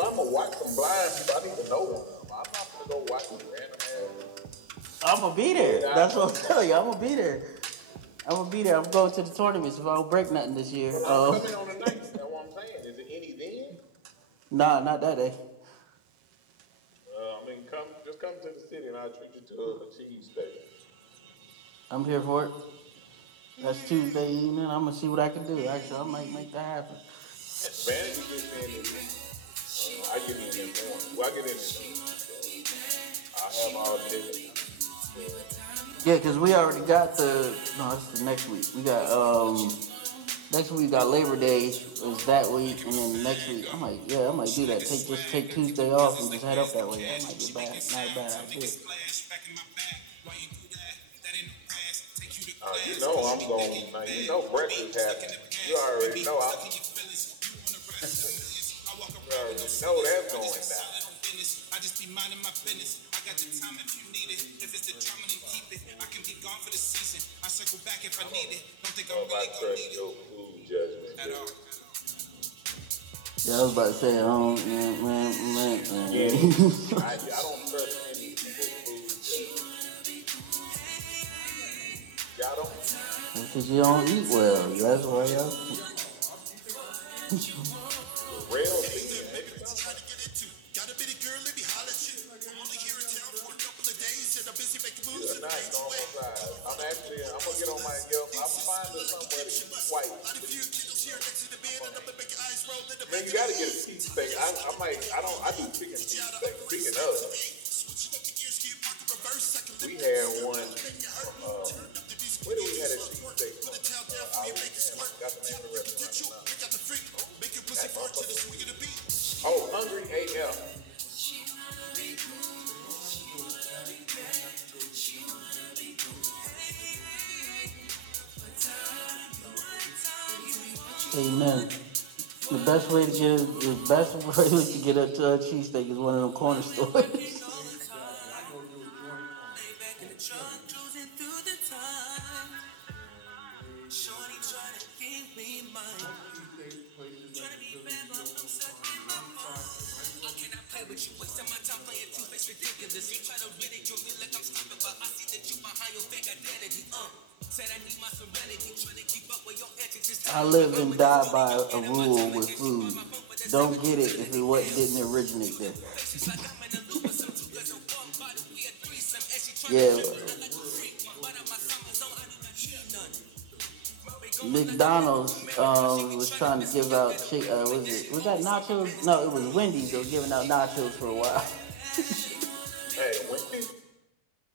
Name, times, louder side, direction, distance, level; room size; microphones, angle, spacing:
voice 1, 0.0-2.6 2.9-3.2 3.5-4.1 5.6-6.5 10.9-13.7 17.1-20.5 27.6-29.0 29.8-31.8 32.3-32.5 33.3-34.2 35.1-35.4 52.6-55.1 55.6-56.6 58.2-58.3 59.3-61.0 68.2-68.4 69.1-71.4 75.7-76.5 77.0-78.3 78.6-79.5 82.4-82.7 88.3-89.8 95.1-99.4 99.9-100.1 101.1-101.2 101.8-101.9 103.1-107.3 109.8-110.7 111.2-111.7 112.4-113.0 113.4-113.8 114.1-114.6 114.8-114.9 115.2-116.4 117.8-118.4 119.4-120.6 183.0-183.7, left 1 dB, 45° left, 0.5 m, -33 dB
voice 2, 0.9-1.3 2.5-2.8 3.8-4.1 7.6-7.7 8.9-9.0 23.9-24.1 25.6-25.7 27.6-29.1 29.7-30.8 31.6-32.1 32.4-33.1 33.5-34.6 35.7-35.9 37.2-37.8 38.4-38.5 38.9-39.0 39.6-39.7 39.9-40.4 41.5-41.6 42.0-42.3 42.9-43.7 44.5-45.4 46.0-46.2 46.5-46.7 47.0-48.2 48.6-49.2 49.8-50.0 50.3-50.5 50.8-50.9 51.3-51.4 51.7-51.9 52.7-54.3 54.7-54.8 55.5-55.8 56.1-56.3 56.7-57.5 57.9-59.4 59.7-61.5 61.8-61.9 62.2-62.3 62.7-63.2 63.6-63.7 64.1-64.4 65.0-65.2 65.5-65.6 66.1-67.1 67.4-68.0 68.3-68.6 68.8-68.9 69.3-69.9 71.2-71.4 73.4-73.7 74.6-76.6 77.3-78.1 78.4-78.8 79.2-82.0 82.9-83.4 83.8-84.7 85.2-86.0 87.1-89.2 89.8-89.9 90.2-90.3 90.7-90.9 91.2-92.1 92.6-93.2 93.6-94.7 95.0-96.1 96.4-96.5 97.4-97.9 98.3-98.7 98.9-99.9 100.2-101.3 101.6-101.8 102.3-102.9 103.1-104.6 105.0-105.6 106.1-106.3 106.8-108.1 108.4-108.9 109.2-109.6 110.0-110.3 110.8-111.2 112.2-113.1 113.8-114.2 114.6-115.1 115.5-115.6 116.0-116.5 116.9-117.0 117.7-118.4 118.8-119.6 121.1-122.5 123.0-123.2 123.5-123.8 124.1-124.5 124.9-125.1 125.5-126.3 126.6-127.7 128.6-129.2 129.6-131.6 132.4-133.2 133.6-134.1 134.3-134.8 136.5-137.6 138.0-138.2 139.1-139.3 139.6-139.9 140.2-142.4 143.9-144.1 144.4-144.7 145.0-146.1 147.6-148.0 148.6-149.6 150.2-150.3 150.7-151.1 151.5-152.0 152.4-152.7 153.1-154.3 154.5-154.9 155.3-156.6 156.9-157.1 157.6-157.8 158.3-158.5 159.1-159.2 159.8-160.8 161.2-162.5 163.4-163.7 164.0-164.2 164.5-165.0 166.0-166.4 166.9-167.3 167.9-169.0 169.3-170.1 170.7-170.9 171.2-172.1 172.6-173.1 174.3-174.5 175.5-175.6 175.9-176.4 176.9-177.0 177.4-177.5 177.8-178.3 179.9-180.5 181.2-181.5 181.8-183.1, right 11 dB, 60° right, 1.7 m, -35 dB
voice 3, 5.0-7.6 8.3-11.4 14.5-15.4 21.9-22.5 23.6-26.8 27.2-27.3 36.0-39.7 40.5-41.7 42.0-48.7 73.5-77.2 83.4-85.5 87.3-87.7 131.1-131.7 132.5-137.6 160.3-162.9 163.5-166.4 169.7-170.0 174.4-181.5, right 8 dB, 80° right, 3.1 m, -26 dB
voice 4, 34.0-34.7 62.6-62.9 63.2-66.5 81.3-82.1 85.1-87.4 91.8-93.5 95.1-95.8 109.9-110.0 110.6-112.0 121.9-122.2 122.7-127.2 127.7-128.7 129.0-129.9 137.5-140.8 142.9-144.9 145.9-152.3 152.8-155.7 156.0-157.1 157.7-157.9 158.4-159.2 159.4-159.7 167.2-169.0 169.6-174.3 182.8-183.2, right 1 dB, 35° right, 8.4 m, -51 dB
27.5 x 26.5 x 8.0 m
omnidirectional pair, 4.2 m